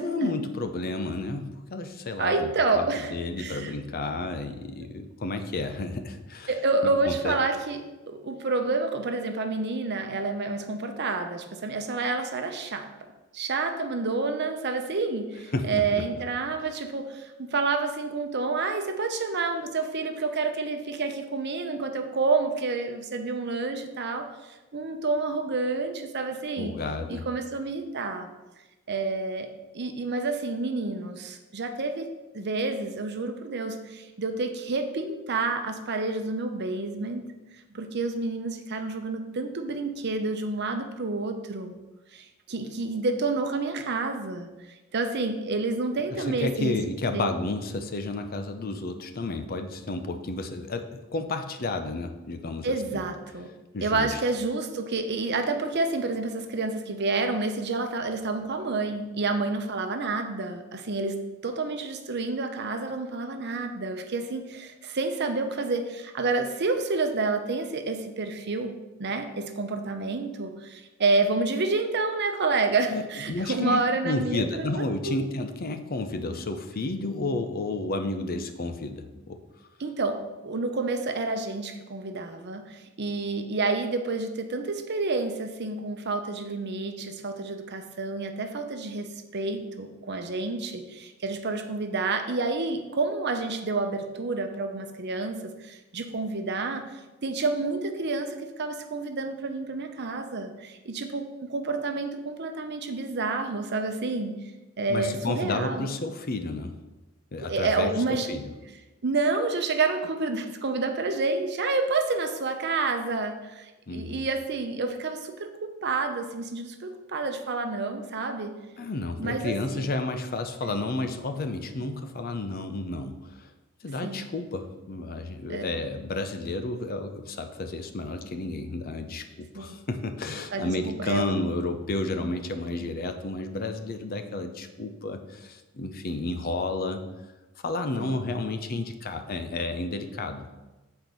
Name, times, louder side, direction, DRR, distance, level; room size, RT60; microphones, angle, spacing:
voice 1, 0.0-2.5 2.7-6.5 7.0-7.4 15.5-16.0 16.6-16.7 26.6-27.3 46.3-53.0 53.7-54.2 72.9-73.0 73.3-79.4 104.9-106.7 107.3-108.5 113.9-114.2 118.8-123.5 123.8-137.0 137.6-140.5, left 2 dB, 45° left, 8 dB, 0.6 m, -31 dB
voice 2, 2.2-3.7 6.5-7.8 8.1-12.9 13.3-24.3 24.7-26.7 27.1-28.3 28.9-37.3 37.7-41.7 42.1-44.5 44.9-46.8 47.1-47.3 52.6-53.5 53.8-68.7 69.0-75.2 76.4-76.5 79.8-96.8 97.2-104.4 104.8-105.9 107.5-108.3 109.0-118.6 119.2-119.8 120.7-120.8 124.0-124.2 125.5-125.6 129.5-129.8 130.5-131.2 132.8-132.9 138.0-138.2, right 3 dB, 55° right, 6 dB, 0.8 m, -29 dB
7.9 x 4.5 x 5.3 m, 1.1 s
head